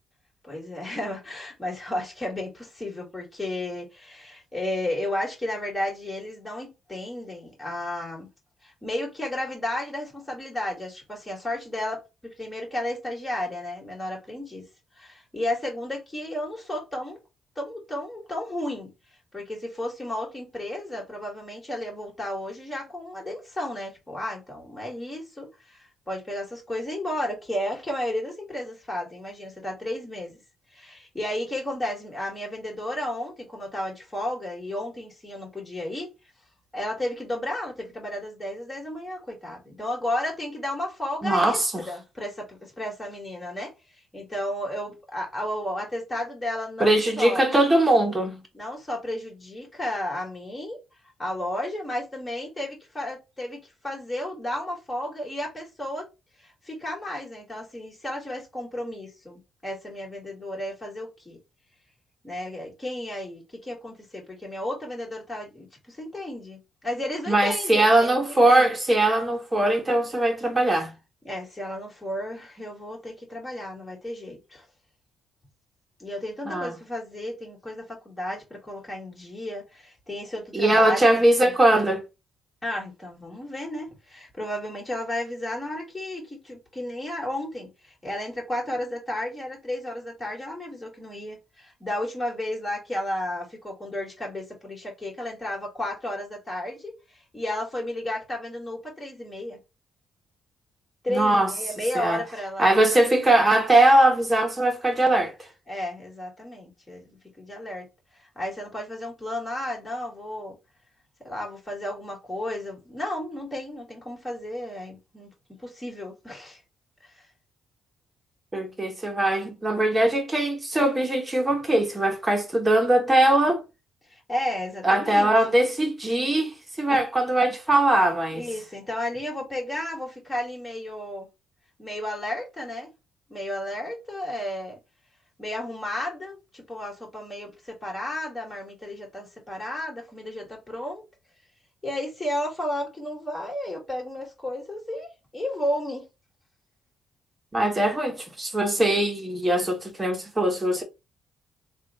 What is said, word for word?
Pois é, mas eu acho que é bem possível, porque, eh, eu acho que na verdade eles não entendem a meio que a gravidade da responsabilidade. Acho, tipo assim, a sorte dela, primeiro que ela é estagiária, né, menor aprendiz. E a segunda é que eu não sou tão tão tão tão ruim, porque se fosse uma outra empresa, provavelmente ela ia voltar hoje já com uma demissão, né, tipo: "Ah, então é isso, pode pegar essas coisas e ir embora", que é o que a maioria das empresas fazem. Imagina, você tá três meses. E aí, o que acontece? A minha vendedora ontem, como eu estava de folga, e ontem sim eu não podia ir, ela teve que dobrar, ela teve que trabalhar das dez às dez da manhã, coitada. Então agora eu tenho que dar uma folga Nossa. extra para essa, pra essa menina, né? Então eu, a, a, o atestado dela não prejudica só, todo mundo. Não só prejudica a mim, a loja, mas também teve que, teve que fazer eu dar uma folga e a pessoa ficar mais, né? Então, assim, se ela tivesse compromisso, essa minha vendedora ia fazer o quê? Né? Quem aí? O que, que ia acontecer? Porque a minha outra vendedora tá, tipo, você entende? Mas eles não Mas entendem, se ela não for, entendem. se ela não for, então você vai trabalhar. É, se ela não for, eu vou ter que trabalhar, não vai ter jeito. E eu tenho tanta ah. coisa pra fazer, tem coisa da faculdade para colocar em dia, tem esse outro trabalho. E ela te avisa quando? Ah, então vamos ver, né? Provavelmente ela vai avisar na hora que, que, tipo, que nem a, ontem. Ela entra quatro horas da tarde, era três horas da tarde, ela me avisou que não ia. Da última vez lá que ela ficou com dor de cabeça por enxaqueca, ela entrava quatro horas da tarde e ela foi me ligar que tava indo no U P A três e meia. três Nossa, e meia, meia hora pra ela. Aí você fica, até ela avisar, você vai ficar de alerta. É, exatamente, eu fico de alerta. Aí você não pode fazer um plano, ah, não, vou... sei lá, vou fazer alguma coisa. Não, não tem, não tem como fazer, é impossível. Porque você vai, na verdade, que seu objetivo, ok, você vai ficar estudando até ela, é, exatamente. até ela decidir se vai, quando vai te falar, mas... Isso, então ali eu vou pegar, vou ficar ali meio, meio alerta, né? Meio alerta, é... meio arrumada, tipo a sopa meio separada, a marmita ali já tá separada, a comida já tá pronta. E aí, se ela falar que não vai, aí eu pego minhas coisas e, e vou-me. Mas é ruim, tipo, se você e as outras, que nem você falou, se você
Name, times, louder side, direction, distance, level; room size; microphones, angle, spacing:
voice 1, 0.4-8.3 8.6-14.7 15.0-17.2 17.6-18.9 19.3-30.4 30.7-36.1 36.7-43.7 44.1-47.4 48.5-50.8 51.2-56.1 56.4-61.4 62.2-68.8 71.2-74.7 76.0-81.1 81.4-81.5 82.6-99.6 101.0-102.8 105.7-107.9 108.1-110.6 111.2-115.3 115.6-116.6 117.1-117.3 124.1-125.3 126.9-127.0 128.3-131.3 131.8-132.9 133.3-134.8 135.4-141.0 141.8-146.1, left 1 dB, 15° left, 2.4 m, -33 dB
voice 2, 41.2-41.9 46.8-48.4 67.3-70.9 76.5-76.7 80.5-82.0 101.1-101.5 101.9-102.2 102.6-105.3 118.5-123.6 124.8-128.4 147.5-150.8, right 1 dB, 20° right, 1.3 m, -21 dB
3.4 x 2.6 x 3.7 m
cardioid pair, 90°, 0 cm